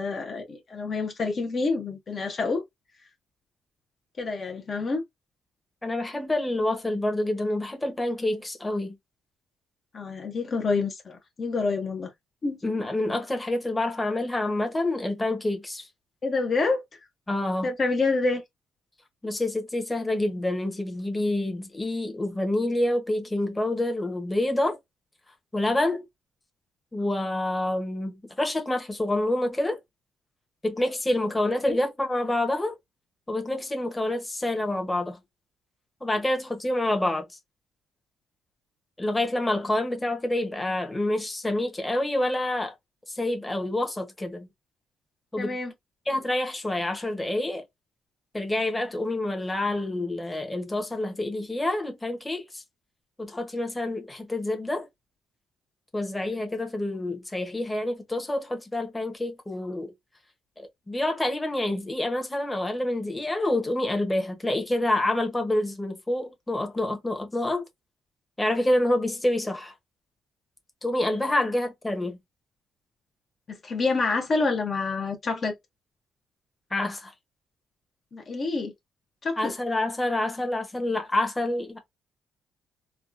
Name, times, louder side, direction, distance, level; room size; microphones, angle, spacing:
voice 1, 0.0-2.6 4.2-5.0 9.9-12.1 12.4-12.6 16.2-16.8 17.6-18.4 31.4-31.7 45.4-45.7 71.3-71.4 73.5-75.5 78.1-78.7 79.2-79.5, left 3 dB, 45° left, 0.8 m, -27 dB
voice 2, 5.8-8.9 12.6-15.9 17.3-17.7 19.2-24.8 25.5-26.0 26.9-29.8 30.6-32.8 33.3-35.2 36.0-37.2 39.0-42.7 43.1-44.5 45.3-45.5 46.1-47.6 48.3-52.6 53.2-54.9 55.9-59.9 60.6-67.7 68.4-69.7 70.8-72.2 76.7-77.1 79.4-81.8, left 1 dB, 15° left, 1.0 m, -27 dB
3.5 x 2.2 x 2.5 m
cardioid pair, 90°, 0 cm